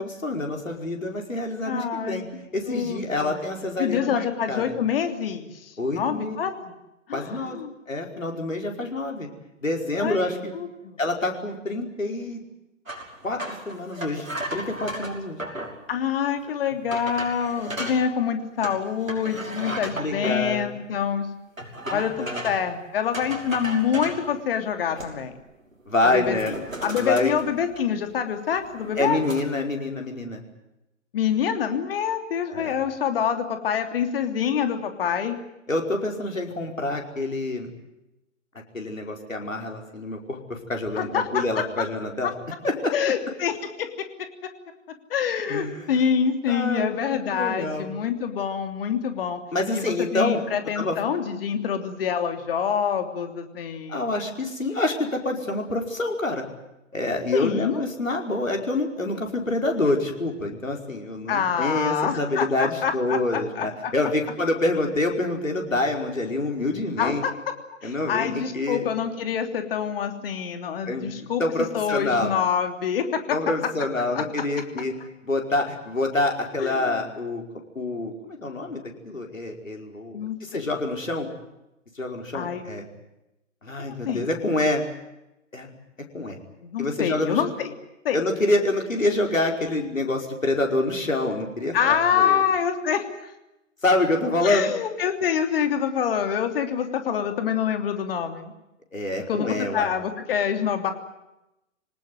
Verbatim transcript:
o sonho da nossa vida vai se realizar mês que Ai, vem. que Esses dias ela tem tudo. a Meu Deus, cesariana ela já tá de oito marcada. meses? oito nove meses, quase? quase nove. É, final do mês já faz nove. Dezembro, eu Ai, acho que tudo. ela tá com trinta e quatro semanas hoje. trinta e quatro semanas hoje. Ai, que legal. Que venha com muita saúde, muitas Obrigado. bênçãos. Vai dar tudo certo. Ela vai ensinar muito você a jogar também. A Vai, bebezinha né? a bebezinha ou o Vai. bebezinho, já sabe o sexo do É bebê? menina, é menina, menina. Menina? Meu Deus, vai é o É. xodó do papai, a princesinha do papai. Eu tô pensando já em comprar aquele aquele negócio que amarra ela, assim, no meu corpo pra eu ficar jogando tranquilo e ela ficar jogando na tela. Sim. Sim, sim, é Ai, muito verdade. legal. Muito bom, muito bom. Mas E assim, você tem então, eu estava pretensão de de introduzir ela aos jogos, Ah, eu assim? acho que sim, eu acho que até pode ser uma profissão, cara. É, e eu levo Sim. isso na boa. É que eu nu eu nunca fui predador, desculpa. Então, assim, eu não tenho essas Ah. habilidades todas, né. Eu vi que quando eu perguntei, eu perguntei no Diamond ali, humildemente. Eu não Ai, vim desculpa, eu aqui não queria ser tão assim, não Tão desculpa se sou profissional. esnobe. Tão profissional, eu não queria aqui botar botar aquela o o como é que é o nome daquilo? É elo Não que você sei. joga no chão? Que se joga no chão? Ai, É ai, não meu Deus, é sei. com E. É é com E. Que Não você joga sei, eu no não chão. sei, não Eu não sei. queria eu não queria jogar aquele negócio de predador no chão, não queria fazer Ah, eu sei. Sabe o que eu tô falando? Eu sei, eu sei o que eu tô falando. Eu sei o que você tá falando, eu também não lembro do nome. É, é Quando com você E, eu tá acho. você quer esnobar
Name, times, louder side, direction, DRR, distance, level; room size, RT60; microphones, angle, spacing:
voice 1, 0.0-2.2 2.5-4.7 5.8-6.4 7.1-7.6 7.9-9.3 9.6-10.5 11.0-12.4 13.2-15.4 16.7-16.8 19.9-20.7 21.8-22.4 25.9-26.5 27.0-27.3 29.0-30.4 32.5-32.8 35.7-37.7 38.7-42.3 42.6-43.1 45.5-45.9 46.5-47.9 49.5-50.4 50.8-51.0 53.9-56.5 56.9-67.2 67.8-68.9 70.9-71.1 71.4-72.4 73.3-74.9 75.2-77.4 77.8-81.3 82.0-82.9 83.6-84.8 85.5-85.7 86.1-86.4 86.8-87.4 88.1-92.4 93.8-94.7 98.9-99.9, left 2 dB, 80° left, 2 dB, 5.2 m, -27 dB
voice 2, 1.6-2.2 2.7-3.4 3.8-6.7 7.1-7.7 10.0-10.2 10.5-11.0 15.9-21.3 21.9-25.3 26.0-26.5 26.8-29.2 31.1-35.4 41.0-41.4 42.9-44.1 45.1-49.4 49.7-54.0 57.3-57.8 61.3-63.9 67.0-67.3 67.8-71.4 71.7-73.2 76.6-77.0 80.1-80.6 82.3-82.6 83.8-84.3 86.6-87.7 88.0-88.2 91.7-93.0 94.4-98.5 99.3-100.9, left 8 dB, 45° left, 7 dB, 3.2 m, -26 dB
sound 1, 12.9-15.8 16.4-16.5 16.9-18.0 18.6-20.3 21.6-22.7 23.1-24.2 24.7-25.4 25.7-25.9 26.2-28.1 28.5-29.4, right 1 dB, 85° right, 6.1 m, -35 dB
25.5 x 19.0 x 9.5 m, 0.92 s
figure-of-eight pair, 125°, 39 cm